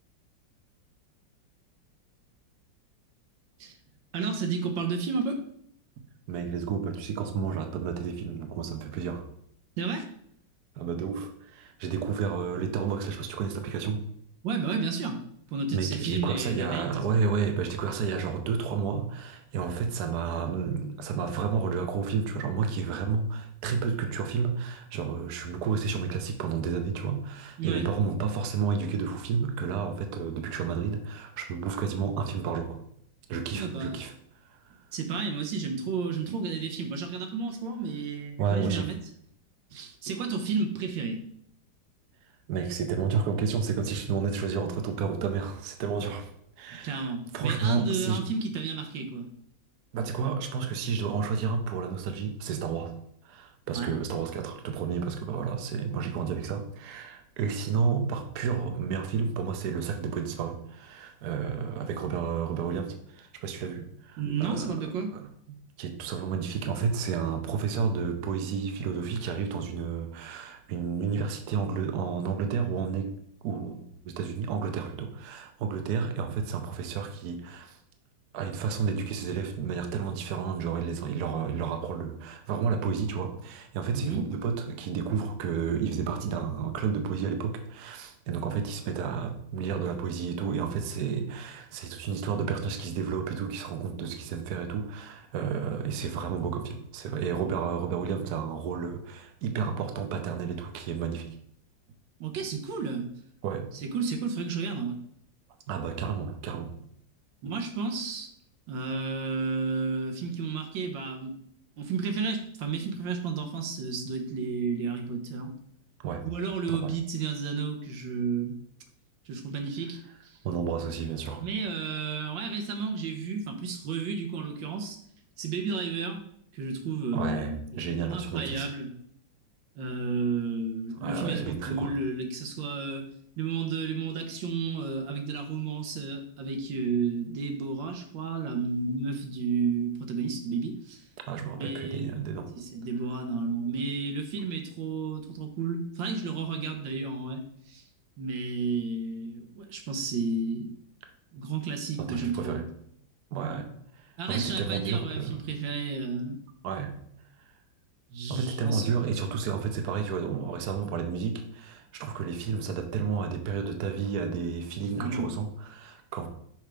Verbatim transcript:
Alors, ça dit qu'on parle de film un peu? Mec, let's go, bah, tu sais qu'en ce moment j'arrête pas de mater des films, donc moi ça me fait plaisir. C'est vrai? Ah bah de ouf. J'ai découvert euh, Letterboxd, là, je sais pas si tu connais cette application. Ouais, bah ouais, bien sûr. Pour noter tous ces Mec, j'ai films découvert ça et il y les a. rates. Ouais, ouais, bah j'ai découvert ça il y a genre deux trois mois. Et en fait, ça m'a ça m'a vraiment rendu accro au film, tu vois. Genre, moi qui ai vraiment très peu de culture film, genre, euh, je suis beaucoup resté sur mes classiques pendant des années, tu vois. Et mes Ouais. parents m'ont pas forcément éduqué de fou film, que là, en fait, euh, depuis que je suis à Madrid, je me bouffe quasiment un film par jour. Je Ah kiffe, je bah, kiffe. c'est pareil, moi aussi, j'aime trop, j'aime trop regarder des films. Moi, j'en regarde un peu moins en ce moment, mais Ouais, fallait que moi je m'y aussi. remette. C'est quoi ton film préféré? Mec, c'est tellement dur comme question, c'est comme si je te demandais de choisir entre ton père ou ta mère. C'est tellement dur. Carrément. Mais un, Franchement, de, si un film je... qui t'a bien marqué, quoi. Bah, tu sais quoi, je pense que si je dois en choisir un pour la nostalgie, c'est Star Wars. Parce Ouais. que Star Wars quatre, le premier, parce que bah voilà, c'est... moi j'ai grandi avec ça. Et sinon, par pur meilleur film, pour moi c'est Le Sac des poètes disparus, euh, avec Robert, Robert Williams. Je sais pas si tu l'as vu. Non, ça parle de quoi? Euh, qui est tout simplement magnifique. En fait, c'est un professeur de poésie philosophique qui arrive dans une, une université angle- en Angleterre ou en É- ou aux États-Unis, Angleterre plutôt. Angleterre, et en fait, c'est un professeur qui a une façon d'éduquer ses élèves d'une manière tellement différente, genre il, les, il, leur, il leur apprend le, vraiment la poésie, tu vois. Et en fait, c'est une groupe de Mhm. potes qui découvrent qu'ils faisaient partie d'un un club de poésie à l'époque. Et donc en fait, ils se mettent à lire de la poésie et tout. Et en fait, c'est c'est toute une histoire de personnages qui se développent et tout, qui se rendent compte de ce qu'ils aiment faire et tout. Euh, et c'est vraiment beau comme film. C'est vrai. Et Robert, Robert Williams a un rôle hyper important, paternel et tout, qui est magnifique. Ok, c'est cool. Ouais. C'est cool, c'est cool, faudrait que je regarde, hein. Ah bah carrément, carrément. Moi, je pense, euh, films qui m'ont marqué, bah, mon film préféré, enfin mes films préférés, je pense, d'enfance, ça, ça doit être les, les Harry Potter. Ouais, Ou alors Le normal. Hobbit, Seigneur des Anneaux, que je, que je trouve magnifique. On embrasse aussi, bien sûr. Mais euh, ouais, récemment que j'ai vu, enfin plus revu du coup en l'occurrence, c'est Baby Driver, que je trouve euh, Ouais, génial sur Netflix. incroyable. Euh, Ouais, le film est ouais, il trop est très cool, cool. le- que ce soit euh, les moments de, les moments d'action euh, avec de la romance, euh, avec euh, Deborah, je crois, la meuf du protagoniste, Baby. Ah, je me rappelle plus des, Et des noms. c'est c'est Deborah normalement. Mais le film est trop, trop, trop cool. Faudrait que je le re-regarde d'ailleurs en vrai. Mais ouais, je pense que c'est grand classique Dans que tes films j'aime trop. préférés. Ouais. En Après, fait, je c'est saurais pas tellement dire dur ouais, que... film préféré. euh, Ouais. En fait, c'est je tellement pense. dur, et surtout, c'est en fait, c'est pareil, tu vois, on- récemment, on parlait de musique. Je trouve que les films s'adaptent tellement à des périodes de ta vie, à des feelings que tu Clairement. ressens. Quand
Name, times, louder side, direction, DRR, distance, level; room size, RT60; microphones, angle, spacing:
voice 1, 4.1-5.4 9.8-10.0 14.4-15.2 15.5-17.0 27.6-27.9 33.5-34.0 34.9-39.0 39.7-41.2 46.8-49.3 53.7-53.9 64.2-65.1 83.9-84.2 102.2-103.1 103.7-105.0 107.4-108.3 108.7-111.4 111.8-115.5 116.2-118.6 119.3-120.4 121.4-125.0 125.4-126.2 126.5-128.9 129.8-133.1 133.4-141.0 141.6-142.0 142.5-147.9 148.2-150.7 151.3-152.6 154.2-156.4 158.1-158.9 164.9-165.3, right 4 dB, 85° right, 4 dB, 1.6 m, -32 dB
voice 2, 6.3-9.2 10.8-14.0 15.7-32.8 33.3-34.1 34.5-34.6 38.4-38.9 42.5-46.3 46.6-48.2 49.9-52.9 53.2-64.7 65.1-73.1 73.4-77.8 78.3-101.3 103.4-103.7 105.7-106.8 116.0-116.3 116.7-116.9 120.4-121.4 127.1-128.7 131.0-131.9 141.3-142.5 152.0-152.6 153.3-155.4 156.6-157.0 158.3-166.3, right 6 dB, 65° right, 6 dB, 1.1 m, -31 dB
6.3 x 5.0 x 3.4 m, 0.68 s
omnidirectional pair, 2.0 m